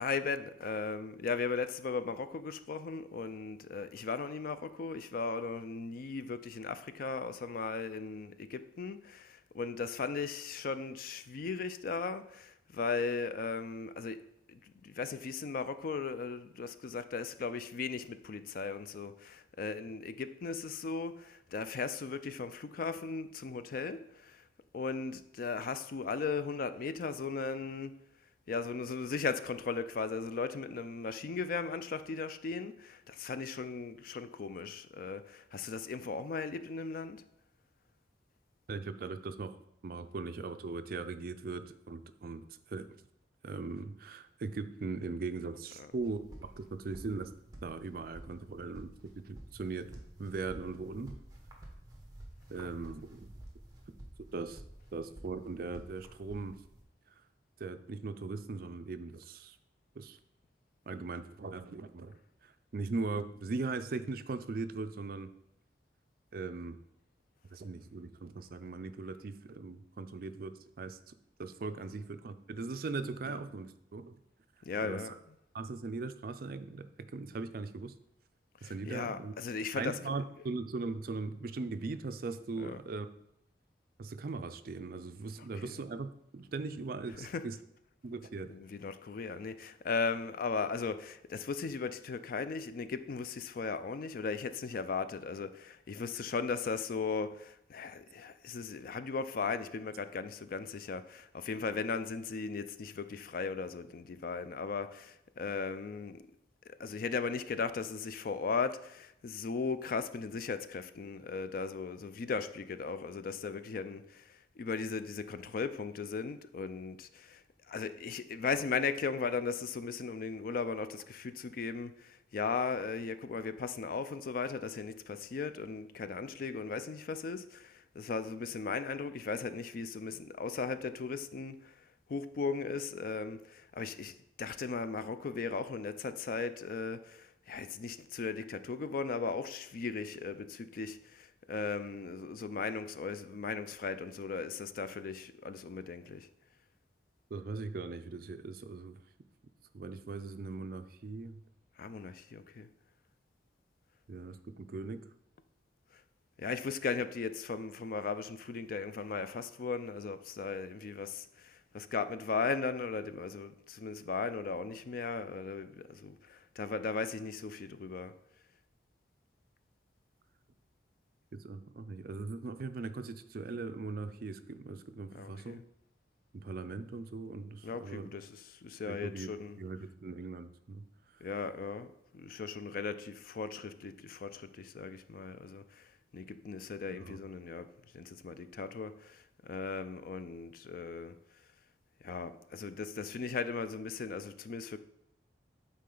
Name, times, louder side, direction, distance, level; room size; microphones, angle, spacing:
voice 1, 0.0-24.5 24.7-27.9 28.5-37.2 45.8-45.9 71.9-72.0 73.3-73.4 74.7-75.4 78.6-80.4 82.6-82.9 85.4-85.9 87.1-87.6 88.3-106.3 106.7-146.3 151.8-152.7 155.9-156.0 156.4-168.2 175.1-175.6 177.6-179.6 181.2-191.2 192.0-194.8, left 5 dB, 50° left, 0.3 m, -37 dB
voice 2, 38.7-39.6 39.8-42.8 43.4-47.3 47.6-48.9 49.3-49.9 50.2-51.2 52.5-53.3 54.3-54.6 54.9-56.6 57.6-59.6 60.0-60.2 60.9-65.3 66.3-66.8 67.5-70.5 70.8-71.1 71.4-74.2 74.8-75.0 75.5-78.0 78.6-79.3 79.7-83.1 84.0-87.6 88.0-88.5 147.3-149.0 149.7-151.4 154.1-155.1 171.3-175.6 176.3-178.1 178.9-179.3 179.6-180.8 186.9-187.2, right 3 dB, 50° right, 0.4 m, -39 dB
sound 1, 45.9-56.8, right 1 dB, 20° right, 1.2 m, -51 dB
8.5 x 4.2 x 3.8 m
head